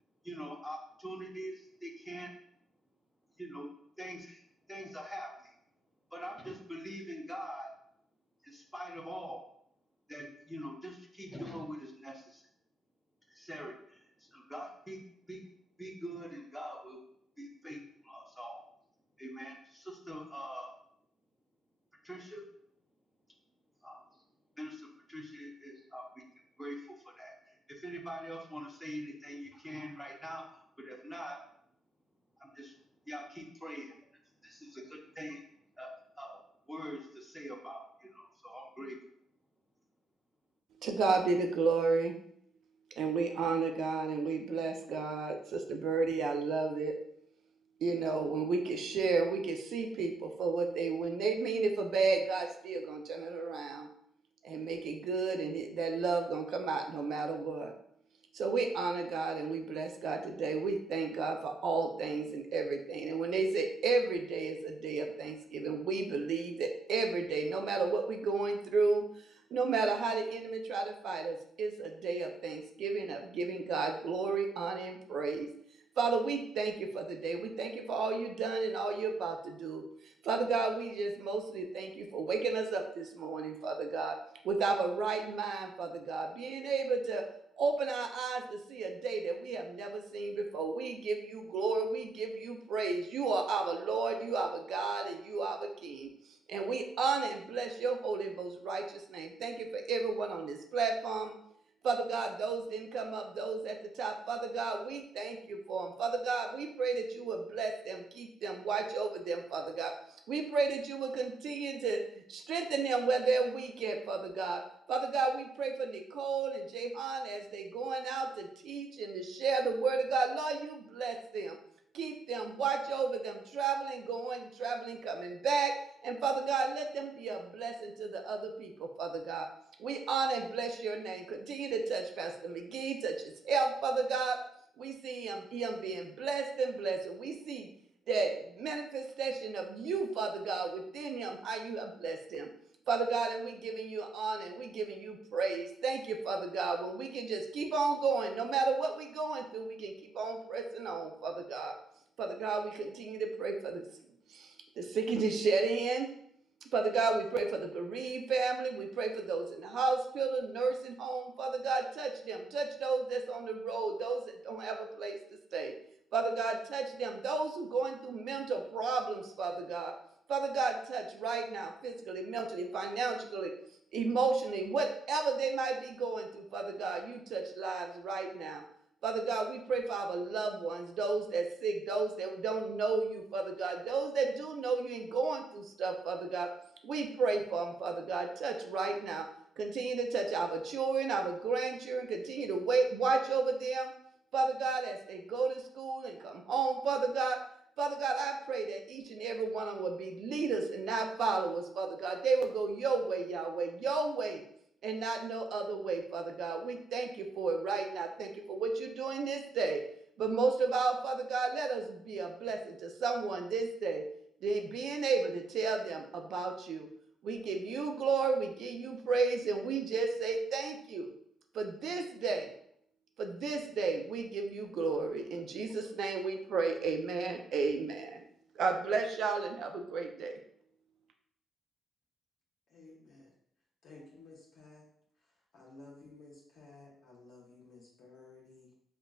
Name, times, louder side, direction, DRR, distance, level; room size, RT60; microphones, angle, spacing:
voice 1, 0.2-2.4 3.3-3.7 4.0-4.4 4.7-5.5 6.1-7.7 8.4-9.5 10.1-12.4 13.3-15.5 15.8-17.0 17.4-18.6 19.2-20.7 22.0-22.5 23.8-24.2 24.6-26.3 26.6-31.4 32.4-32.8 33.0-35.5 35.7-35.9 36.2-36.4 36.7-39.0, equal, 5° right, -2 dB, 0.9 m, -44 dB
voice 2, 40.8-42.1 43.0-47.0 47.8-53.9 54.4-57.7 58.3-69.0 69.5-75.5 76.0-79.8 80.2-84.2 84.4-87.2 87.6-96.1 96.5-101.3 101.8-109.9 110.3-112.0 112.3-114.6 114.9-121.6 121.9-125.7 126.0-129.5 129.8-134.4 134.8-137.7 138.1-142.5 142.9-151.7 152.2-153.8 154.3-156.1 156.7-165.2 165.5-165.7 166.1-169.9 170.3-173.5 173.9-178.6 179.0-186.5 186.8-189.3 189.6-193.9 194.3-197.4 197.8-204.4 204.8-209.8 210.2-214.0 214.4-216.9 217.2-221.1 221.5-222.5 223.2-228.2 228.6-230.4, right 4 dB, 75° right, 4 dB, 0.5 m, -33 dB
voice 3, 232.7-233.3 233.8-234.8 235.5-238.7, left 3 dB, 75° left, -4 dB, 1.0 m, -55 dB
5.7 x 2.4 x 2.4 m, 0.70 s
supercardioid pair, 60°, 0 cm